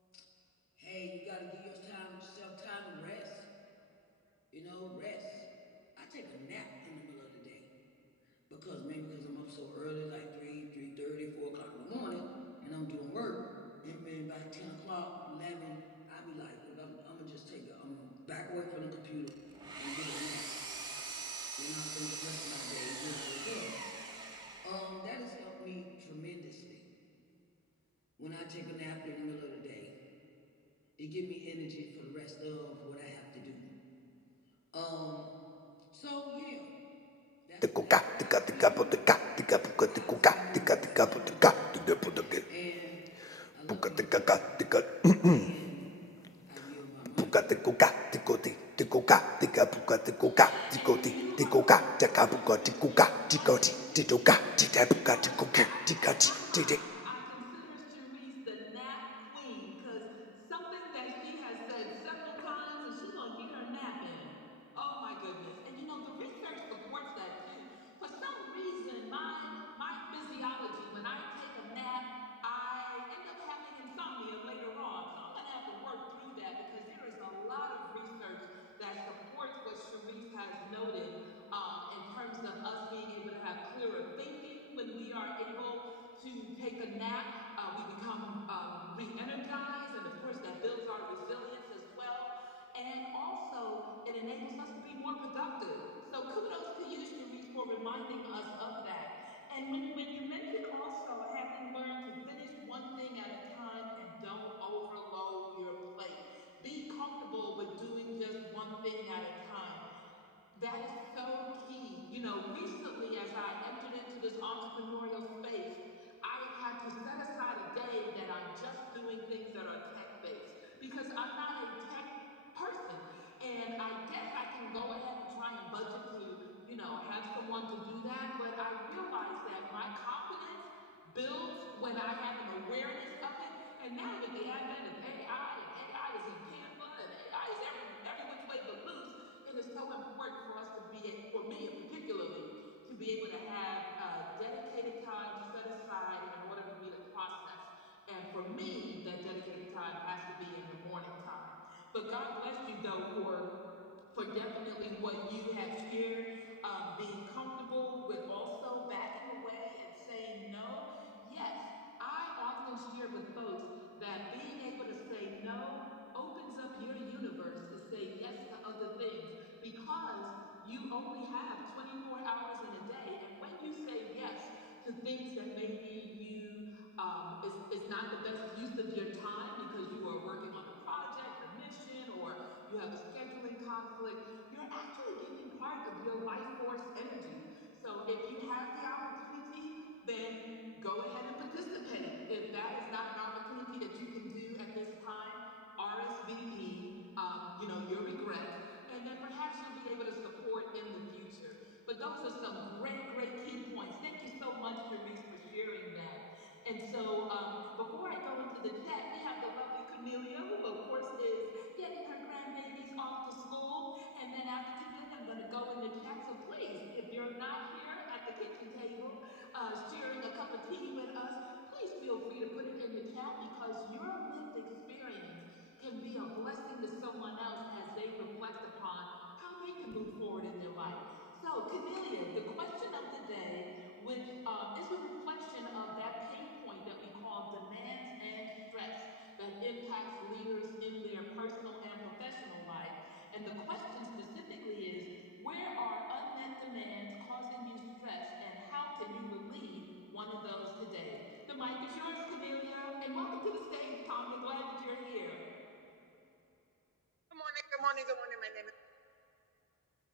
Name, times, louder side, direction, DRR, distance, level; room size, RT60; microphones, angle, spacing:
voice 1, 0.8-3.5 4.5-5.5 6.0-7.7 8.5-12.2 12.6-13.4 13.8-15.8 16.1-19.3 19.8-20.6 21.6-23.7 24.6-26.8 28.2-29.9 31.0-33.7 34.7-35.3 35.9-36.7 37.5-39.2 39.5-43.0 43.5-44.6 45.3-45.9 46.5-47.5, left 1 dB, 40° left, 0 dB, 2.8 m, -45 dB
Engine, 19.3-25.0, right 3 dB, 20° right, 1.8 m, -43 dB
sound 1, 37.6-42.4 43.7-45.5 46.6-46.7 47.1-48.5 48.8-51.1 51.4-56.8, left 3 dB, 15° left, 0.5 m, -25 dB
voice 2, 49.9-54.5 54.9-64.3 64.7-72.1 72.4-110.1 110.5-122.1 122.5-130.6 131.1-142.5 142.8-153.5 154.1-161.7 162.0-163.7 164.0-165.8 166.1-170.3 170.6-190.5 190.8-195.4 195.8-249.8 250.1-251.2 251.5-255.4, left 2 dB, 75° left, -4 dB, 5.3 m, -43 dB
voice 3, 257.3-258.7, right 7 dB, 45° right, 15 dB, 0.5 m, -38 dB
27.0 x 20.5 x 8.0 m, 2.8 s
head